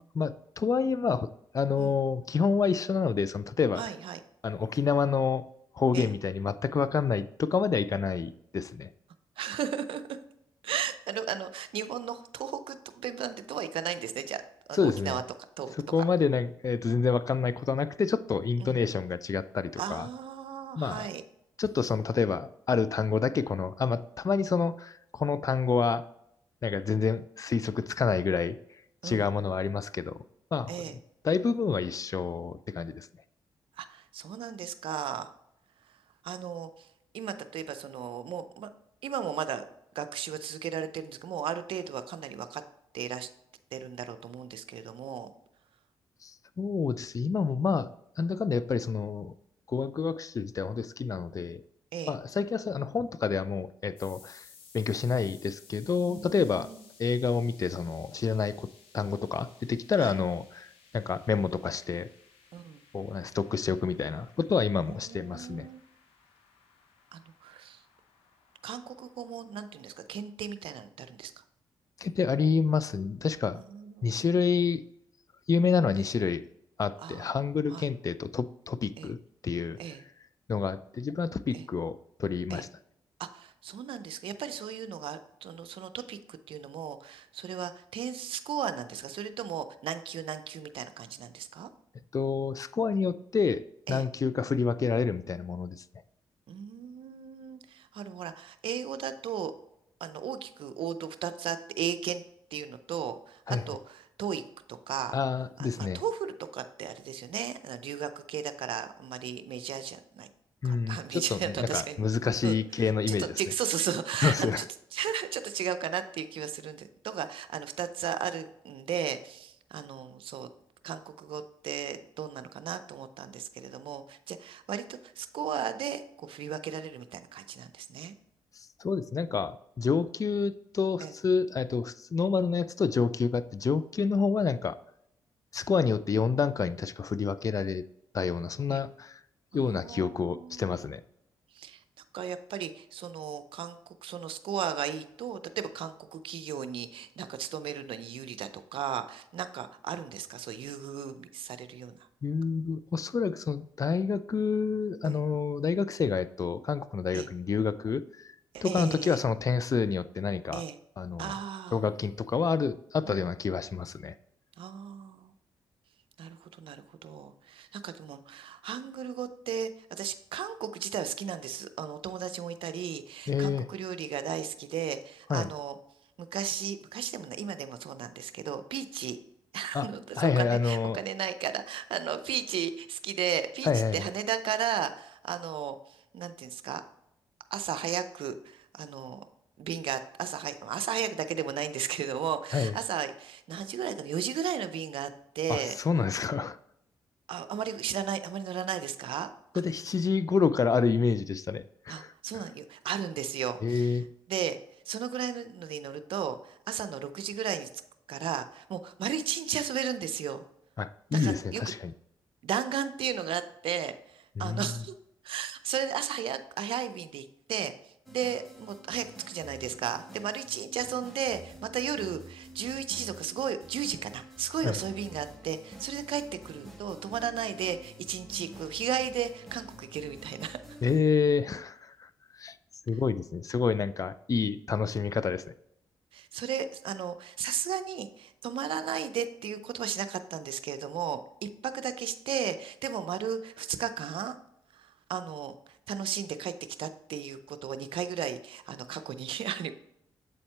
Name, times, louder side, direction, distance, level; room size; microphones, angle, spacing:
voice 1, 0.0-3.8 4.4-5.5 5.7-8.9 14.7-15.2 15.7-20.1 20.8-21.1 21.6-26.0 26.6-28.6 29.0-30.2 30.5-31.0 31.2-33.1 46.2-47.9 48.2-49.3 49.7-51.6 52.1-54.5 54.7-56.7 57.0-58.7 58.9-62.1 62.9-65.7 72.0-73.6 74.0-74.8 75.5-76.4 76.8-79.2 79.4-79.8 80.5-82.7 92.1-93.6 93.9-95.8 103.5-103.6 105.1-106.0 110.6-113.3 114.2-114.6 128.6-134.8 135.5-137.8 138.1-139.2 139.5-141.0 152.2-158.4 158.6-160.6 161.0-161.3 161.7-164.1 173.3-173.7 175.3-175.5 179.7-179.9 180.2-181.0 183.6-184.0 192.5-192.7 195.5-196.6 199.6-202.4 203.6-204.1 210.8-211.9 214.4-214.8 224.6-224.8 230.8-232.1 232.4-232.6 232.9-235.4, left 5 dB, 40° left, 0.4 m, -28 dB
voice 2, 3.8-4.2 5.9-6.1 9.4-10.0 10.6-14.4 14.7-15.2 15.6-15.8 18.6-18.8 19.8-21.2 29.0-29.3 30.7-31.0 33.8-35.3 36.2-36.9 37.1-38.7 39.0-39.6 39.9-42.6 42.9-43.3 43.7-45.3 51.9-52.1 56.0-56.8 60.0-60.2 62.5-62.8 64.8-65.8 67.1-67.8 68.6-71.3 73.5-74.5 77.0-77.3 77.7-77.9 79.0-79.1 79.8-80.0 81.5-81.6 82.5-82.7 83.2-91.7 93.9-94.1 96.5-99.5 100.0-102.2 102.5-104.4 104.7-105.2 105.6-110.3 110.6-112.0 112.4-112.6 113.1-114.6 114.9-120.5 120.8-128.2 131.0-131.1 138.7-138.8 139.5-140.7 141.5-141.8 142.1-151.9 155.0-155.2 157.1-157.3 158.5-159.2 160.5-160.8 161.2-161.8 163.1-163.2 164.6-165.3 166.2-175.7 176.2-179.2 179.5-186.8 187.5-189.2 189.6-195.8 197.3-199.3 201.9-204.0 204.3-204.6 204.9-207.7 208.1-210.4 211.1-211.7 212.4-214.9 215.2-230.6 236.1-244.4 244.7-245.5 245.9-246.5 246.8-249.7, right 9 dB, 75° right, 0.5 m, -35 dB
sound 1, 54.0-70.3, left 6 dB, 85° left, 0.9 m, -59 dB
sound 2, 218.1-231.0, equal, ahead, 1.4 m, -49 dB
7.8 x 4.2 x 3.3 m
supercardioid pair, 50°, 9 cm